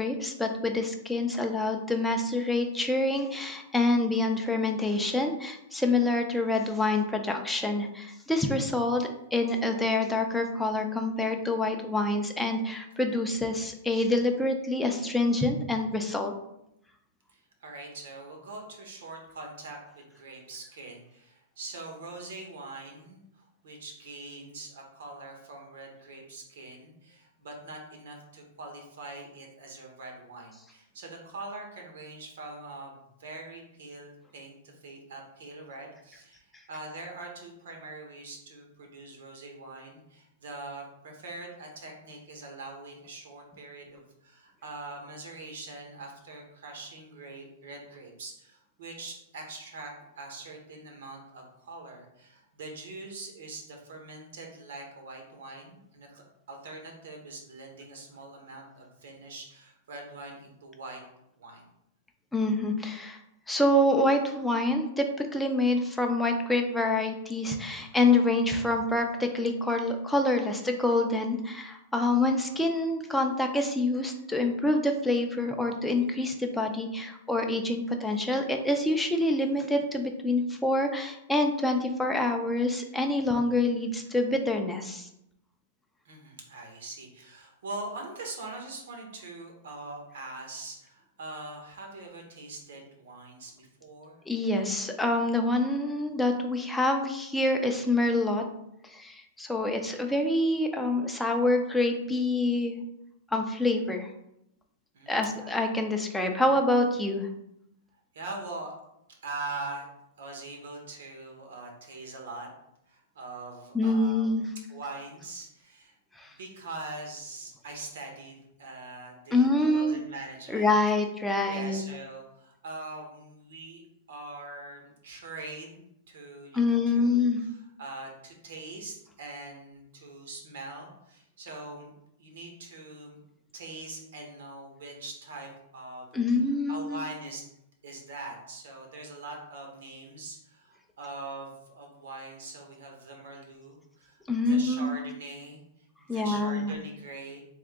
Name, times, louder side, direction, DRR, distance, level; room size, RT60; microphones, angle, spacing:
voice 1, 0.0-16.3 62.3-63.2 63.5-85.1 94.3-98.4 98.8-102.7 103.3-104.1 105.1-107.3 113.7-114.5 116.2-116.3 119.3-120.0 120.5-121.8 126.5-127.4 136.1-137.1 144.3-144.9 146.1-146.7, left 2 dB, 5° left, 3 dB, 0.4 m, -26 dB
voice 2, 17.3-61.0 61.3-61.7 86.0-94.2 104.9-105.6 108.1-108.7 109.2-109.9 110.2-112.5 112.9-114.3 114.7-116.0 116.4-120.8 121.4-123.8 124.1-131.9 132.2-133.2 133.5-137.4 137.8-147.4, right 2 dB, 75° right, 2 dB, 1.1 m, -43 dB
3.5 x 2.8 x 3.5 m, 0.80 s
supercardioid pair, 165°, 0 cm